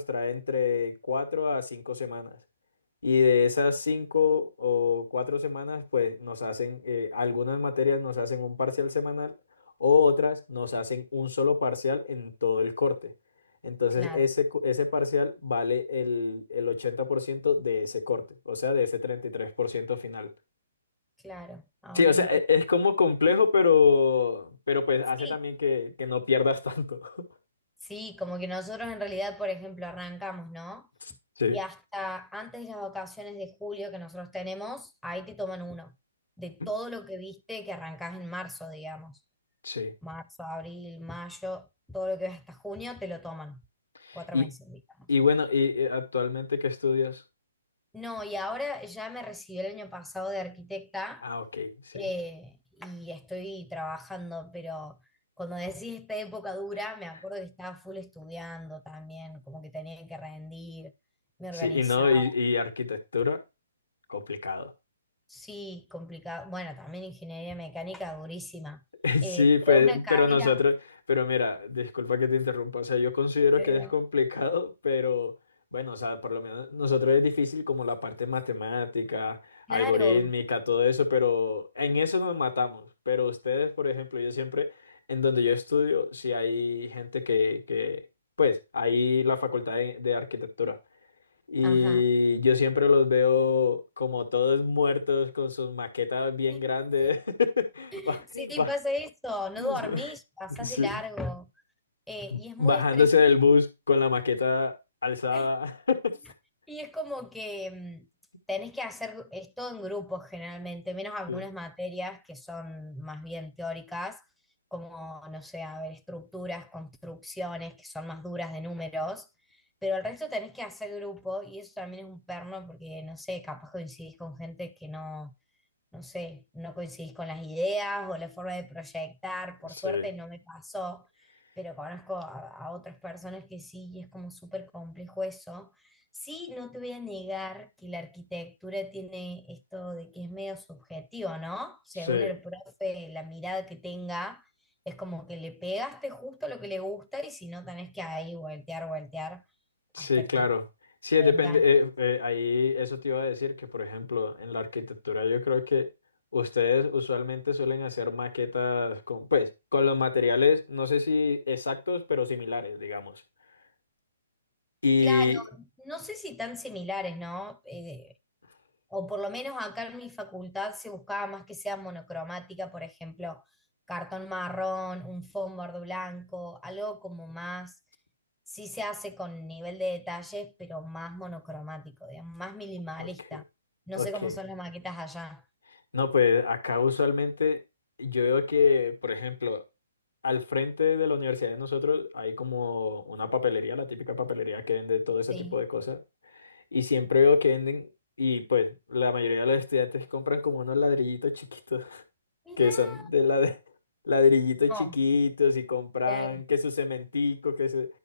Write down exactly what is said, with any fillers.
trae entre cuatro a cinco semanas. Y de esas cinco o cuatro semanas, pues nos hacen, eh, algunas materias nos hacen un parcial semanal o otras nos hacen un solo parcial en todo el corte. Entonces Claro. ese, co- ese parcial vale el, el ochenta por ciento de ese corte, o sea, de ese treinta y tres por ciento final. Claro, Sí, o ahora sea, e- entiendo. es como complejo, pero, pero pues hace Sí, también que, que no pierdas tanto. sí, como que nosotros en realidad, por ejemplo, arrancamos, ¿no? Y Sí. hasta antes de las vacaciones de julio que nosotros tenemos, ahí te toman uno, de todo lo que viste que arrancás en marzo, digamos. Sí. Marzo, abril, mayo, todo lo que ves hasta junio te lo toman. Cuatro Y, meses, digamos. y bueno, ¿y eh, actualmente qué estudias? No, y ahora ya me recibí el año pasado de arquitecta Ah, ok, sí. eh, y estoy trabajando, pero cuando decís esta época dura, me acuerdo que estaba full estudiando también, como que tenía que rendir, me Sí, y no, y, organizaba. y arquitectura, complicado. Sí, complicado. Bueno, también ingeniería mecánica durísima. Eh, Sí, pero pues, una pero carrera, nosotros, pero mira, disculpa que te interrumpa, o sea, yo considero que es pero complicado, pero bueno, o sea, por lo menos nosotros es difícil como la parte matemática, claro, algorítmica, todo eso, pero en eso nos matamos. Pero ustedes, por ejemplo, yo siempre, en donde yo estudio, si hay gente que, que, pues, hay la facultad de de arquitectura. ajá. Y yo siempre los veo como todos muertos con sus maquetas bien grandes. Pa- Sí, pa- pasa eso, no dormís, pasás de sí, largo. Eh, y es muy bajándose del estresante. bus con la maqueta alzada. Y es como que mm, tenés que hacer esto en grupos generalmente, menos algunas Sí, materias que son más bien teóricas, como, no sé, a ver, estructuras, construcciones, que son más duras de números, pero el resto tenés que hacer grupo y eso también es un perno porque, no sé, capaz coincidís con gente que no, no sé, no coincidís con las ideas o la forma de proyectar, por suerte sí. no me pasó, pero conozco a, a otras personas que sí, y es como súper complejo eso. Sí, no te voy a negar que la arquitectura tiene esto de que es medio subjetivo, ¿no? Según el Sí. profe, la mirada que tenga, es como que le pegaste justo lo que le gusta y si no tenés que ahí voltear, voltear Sí, hasta que claro. Sí, prenda. depende. Eh, eh, ahí eso te iba a decir que, por ejemplo, en la arquitectura yo creo que ustedes usualmente suelen hacer maquetas con, pues, con los materiales, no sé si exactos, pero similares, digamos. Claro, Y no sé si tan similares, ¿no? Eh, o por lo menos acá en mi facultad se buscaba más que sea monocromática, por ejemplo, cartón marrón, un foam blanco, algo como más, sí se hace con nivel de detalles, pero más monocromático, digamos, más ok, minimalista. No sé ok. cómo son las maquetas allá. No, pues acá usualmente yo veo que, por ejemplo, al frente de la universidad de nosotros hay como una papelería, la típica papelería que vende todo ese tipo de Sí, cosas. Y siempre veo que venden, y pues la mayoría de los estudiantes compran como unos ladrillitos chiquitos, que son mira, de la ladrillitos no, chiquitos y compran claro. que su cementico, que su...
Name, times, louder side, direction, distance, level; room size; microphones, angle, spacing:
voice 1, 0.0-2.3 3.0-9.3 9.8-13.1 13.6-20.3 21.9-27.2 31.4-31.6 36.6-36.7 39.6-39.9 44.0-44.5 45.1-47.2 51.2-52.0 61.5-63.4 64.1-64.7 69.0-70.7 71.1-75.3 75.7-84.7 85.1-88.0 88.4-90.8 91.5-98.7 99.6-100.0 100.6-100.9 102.3-104.8 105.0-106.1 111.3-111.4 129.8-130.1 142.0-142.3 149.9-150.6 151.0-155.9 156.3-163.2 164.8-165.4 183.0-183.1 183.9-184.3 185.9-187.6 188.0-189.6 190.2-196.0 196.4-197.9 198.2-202.0 202.6-203.6 204.0-207.9, left 5 dB, 80° left, 1.4 m, -26 dB
voice 2, 14.0-14.3 21.2-22.3 25.2-25.4 27.8-30.9 31.5-35.9 36.4-39.2 40.0-43.6 44.1-45.1 47.9-51.3 51.9-55.0 55.4-60.9 61.4-62.3 65.3-68.8 69.2-70.6 73.6-73.9 79.7-80.3 91.6-92.0 96.5-96.6 97.0-97.1 97.9-101.5 102.1-103.1 105.3-105.5 106.7-108.1 108.5-114.2 114.7-119.3 119.5-125.3 125.9-131.1 131.6-144.4 144.9-149.4 150.0-150.5 151.2-151.6 165.0-165.4 165.8-168.1 168.9-173.4 173.9-177.7 178.5-183.4 183.9-185.4 195.3-195.6 202.5-203.1 204.7-204.9 206.1-206.4, left 1 dB, 5° left, 0.5 m, -37 dB
10.5 x 5.0 x 2.9 m
hypercardioid pair, 135°, 0 cm